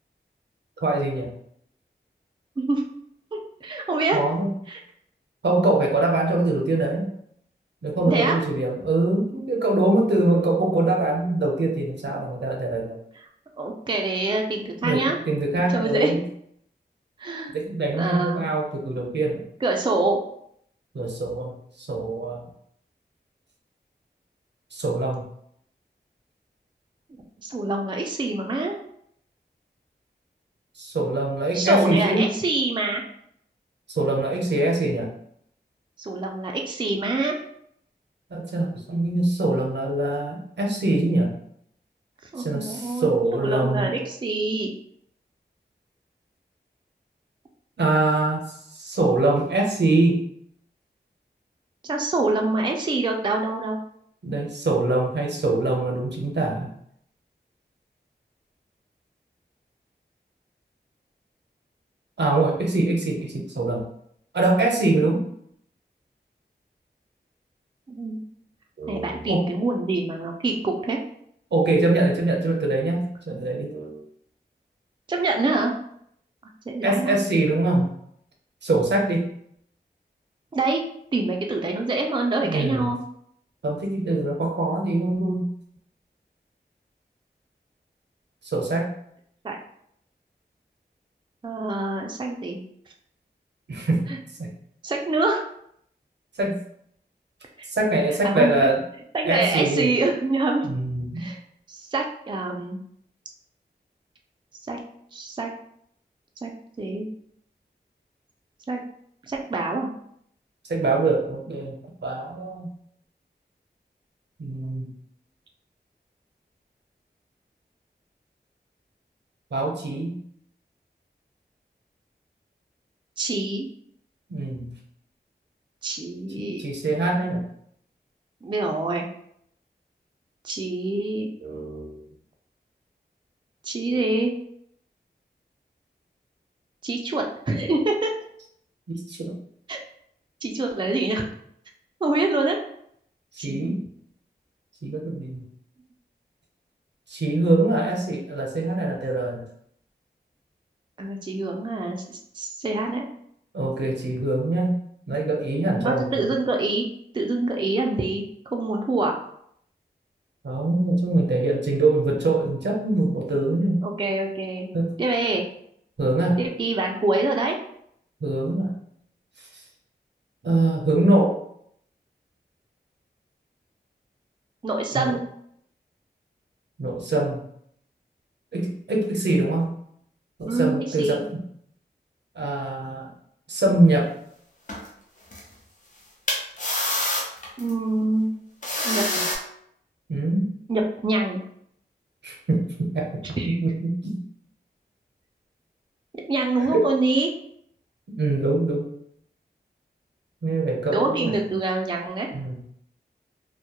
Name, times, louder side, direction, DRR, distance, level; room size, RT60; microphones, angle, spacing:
voice 1, 0.8-1.3 4.1-4.5 5.4-7.1 7.8-13.0 14.8-16.2 17.5-19.4 20.9-21.5 21.8-22.4 24.7-25.2 30.8-32.3 34.0-35.1 38.3-41.3 42.4-43.9 47.8-48.4 48.7-50.2 54.2-56.7 62.2-63.8 64.3-65.2 68.8-69.4 71.5-74.0 76.8-77.9 78.6-79.2 82.4-82.9 83.6-85.5 88.5-88.9 93.7-94.1 94.4-94.5 96.4-96.5 97.7-98.8 99.2-99.9 100.6-101.2 110.7-111.8 112.0-112.7 114.4-114.9 119.5-120.2 124.3-124.7 126.4-127.4 131.4-132.0 133.9-134.0 138.9-139.3 143.3-143.8 144.8-145.4 147.1-149.4 153.5-154.7 155.1-156.3 160.4-163.8 164.7-165.0 166.0-166.4 168.2-168.8 170.4-171.4 174.9-175.2 176.8-177.4 178.5-179.7 180.4-181.4 182.4-183.1 183.5-184.1 190.1-190.5 192.2-194.2 196.7-196.8 198.1-198.9 200.4-201.6 202.3-202.6, right 2 dB, 75° right, -1 dB, 0.6 m, -23 dB
voice 2, 3.3-4.2 4.7-4.8 8.1-8.4 13.6-15.2 15.7-16.2 17.2-17.6 18.0-18.5 19.6-20.2 27.4-28.8 31.5-33.0 36.0-37.4 42.3-44.7 51.8-53.8 67.9-68.2 68.9-71.0 75.1-75.7 76.7-77.2 80.5-80.8 81.1-83.0 89.4-89.6 91.4-92.6 94.1-94.2 94.8-95.4 97.6-97.7 98.2-98.7 99.1-100.7 101.2-101.4 101.7-102.8 104.7-104.8 105.1-105.5 106.4-106.5 106.8-107.1 108.7-108.8 109.3-109.9 123.2-123.7 125.8-126.6 128.4-129.1 130.4-131.3 133.6-134.3 136.8-138.1 139.7-139.8 140.4-141.3 142.0-142.6 143.4-143.8 151.0-153.1 155.8-156.8 157.1-158.2 158.5-159.2 163.8-164.7 165.0-165.4 166.4-167.6 174.6-175.2 180.5-181.2 187.6-188.3 188.8-189.3 190.7-191.4 193.4-193.6 196.3-197.3 200.9-202.3, right 2 dB, 25° right, 1 dB, 0.3 m, -25 dB
sound 1, 184.7-184.9 185.3-185.4 186.3-187.7 188.6-189.4, left 1 dB, 45° left, 0.6 m, -26 dB
2.2 x 2.1 x 2.8 m, 0.69 s
wide cardioid pair, 45°, 18 cm